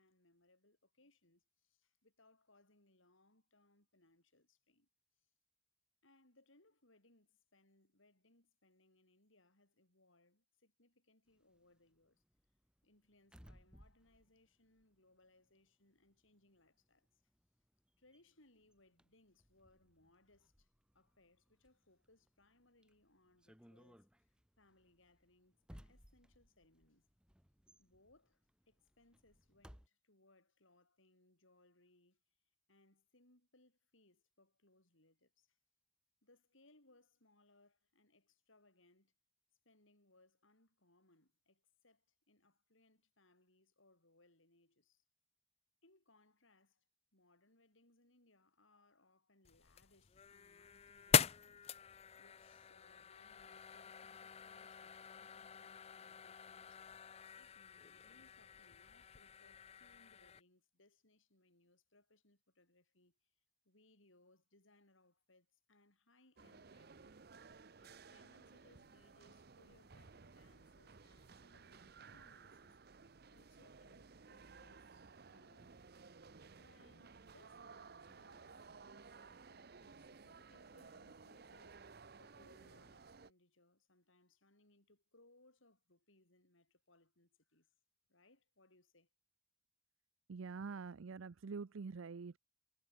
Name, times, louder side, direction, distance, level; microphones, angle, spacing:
voice 1, 0.0-4.9 5.2-5.3 6.0-12.2 12.8-17.2 18.0-27.1 27.8-32.4 32.7-35.6 36.2-39.1 39.6-45.0 45.8-46.9 47.1-57.0 57.3-72.8 73.3-74.9 75.3-75.9 76.6-87.7 88.1-89.1, left 2 dB, 75° left, 7.4 m, -71 dB
sound 1, 11.3-15.7 16.0-29.9, equal, 5° right, 2.1 m, -65 dB
sound 2, 49.4-60.4, left 7 dB, 30° left, 0.5 m, -42 dB
sound 3, 66.4-83.3, right 4 dB, 50° right, 0.7 m, -58 dB
voice 2, 90.3-92.4, right 4 dB, 80° right, 0.5 m, -46 dB
head